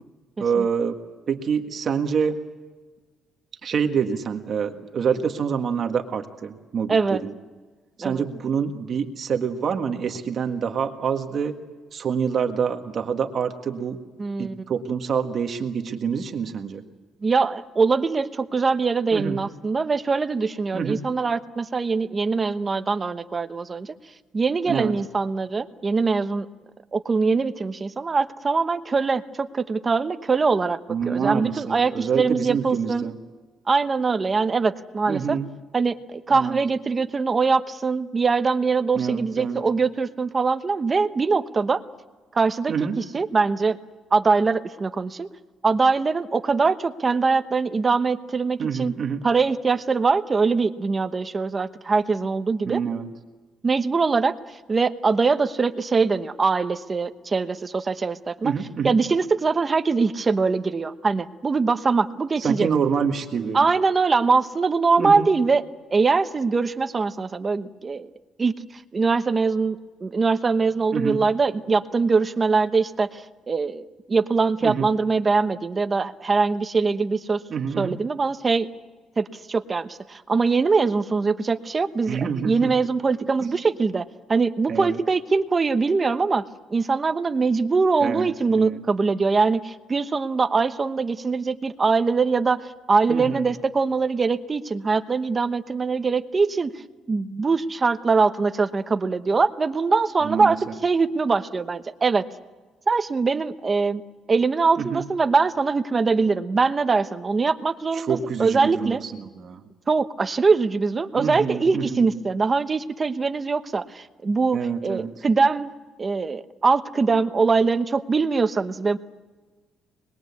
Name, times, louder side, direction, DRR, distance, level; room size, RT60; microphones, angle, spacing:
voice 1, 0.4-1.0 1.3-2.4 3.6-7.3 8.0-11.6 11.9-14.0 14.4-16.8 19.1-19.4 20.7-21.1 24.7-25.0 30.9-33.2 35.1-35.5 36.3-36.6 38.9-39.6 42.7-43.0 48.6-49.2 52.6-53.1 58.4-59.0 62.4-63.7 65.0-65.3 70.9-71.2 74.6-74.9 77.5-78.0 82.1-82.7 83.4-83.6 84.7-85.0 88.0-88.8 93.1-93.5 100.2-100.5 104.8-105.1 107.9-109.6 111.1-112.1 114.5-115.2, right 6 dB, 40° right, 5 dB, 1.7 m, -26 dB
voice 2, 6.9-7.2 8.0-8.2 14.2-14.6 17.2-23.9 24.3-26.5 26.9-30.8 31.1-33.1 33.7-35.4 35.7-41.8 42.3-43.8 44.1-45.3 45.6-48.9 49.2-52.8 53.6-58.5 58.8-62.7 63.5-65.6 65.9-68.1 68.4-77.4 77.8-78.7 79.2-96.7 97.1-100.6 100.8-102.2 102.9-104.0 104.3-109.0 109.9-115.7 116.0-119.0, right 4 dB, 25° right, 9 dB, 1.0 m, -22 dB
26.0 x 21.5 x 8.4 m, 1.3 s
cardioid pair, 155°, 0 cm